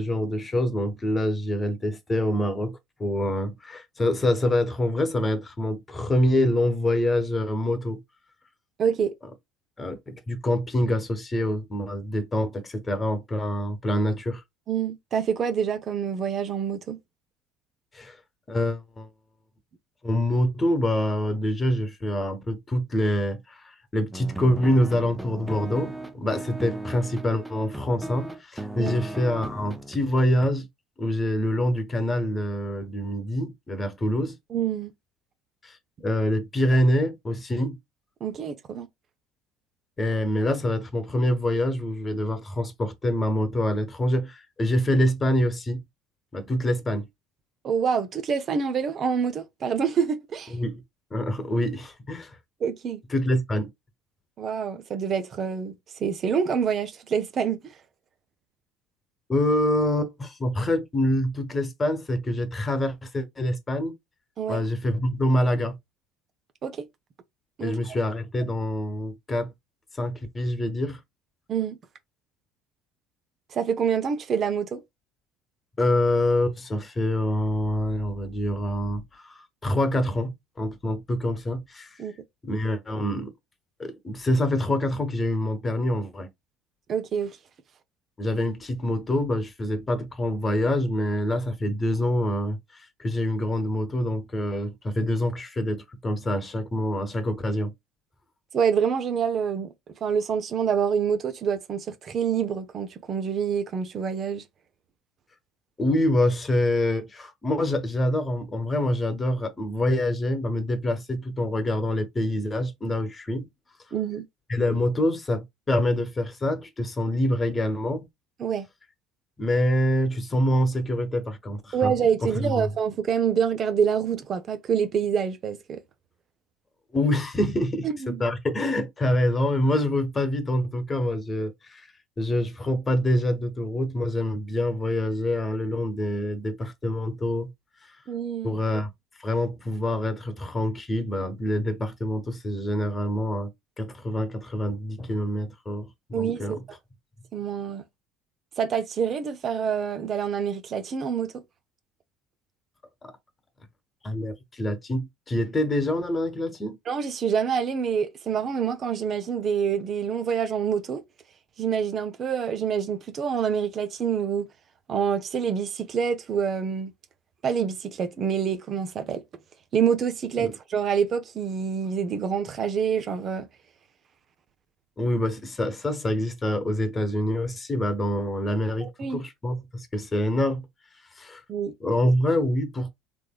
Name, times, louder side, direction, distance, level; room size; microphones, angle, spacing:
voice 1, 0.0-8.0 9.8-14.4 17.9-18.2 18.5-19.1 20.0-30.7 31.0-34.3 35.6-35.8 36.0-37.8 40.0-45.8 46.3-47.1 50.5-50.8 51.1-52.4 53.1-53.7 59.3-63.9 64.5-65.8 67.6-69.5 70.0-71.0 75.8-82.0 82.4-83.3 83.8-86.3 88.2-97.7 105.8-113.5 114.5-118.1 119.4-121.9 122.2-122.7 126.9-131.9 132.2-137.5 138.4-138.9 139.2-143.5 143.8-146.6 153.0-153.1 154.0-156.8 170.4-170.5 175.0-180.6 181.2-181.4 181.8-182.9, left 1 dB, 25° left, 1.1 m, -26 dB
voice 2, 8.8-9.1 14.7-17.0 28.8-28.9 34.5-34.9 38.2-38.9 47.6-50.5 52.6-53.0 54.4-55.7 56.0-57.6 64.4-64.6 66.6-66.9 67.6-67.7 71.5-71.8 73.5-74.8 82.0-82.1 86.9-87.4 98.5-99.7 100.0-104.4 113.9-114.3 118.4-118.7 121.7-125.8 127.8-128.2 138.1-138.6 146.1-146.6 147.3-147.8 148.6-151.4 156.9-161.0 161.6-164.5 164.9-166.9 167.4-169.2 169.7-173.5 178.8-179.2 181.5-181.7, right 7 dB, 45° right, 0.6 m, -26 dB
sound 1, 24.1-30.5, right 2 dB, 10° right, 0.7 m, -36 dB
3.4 x 3.3 x 2.3 m
hypercardioid pair, 65°, 0 cm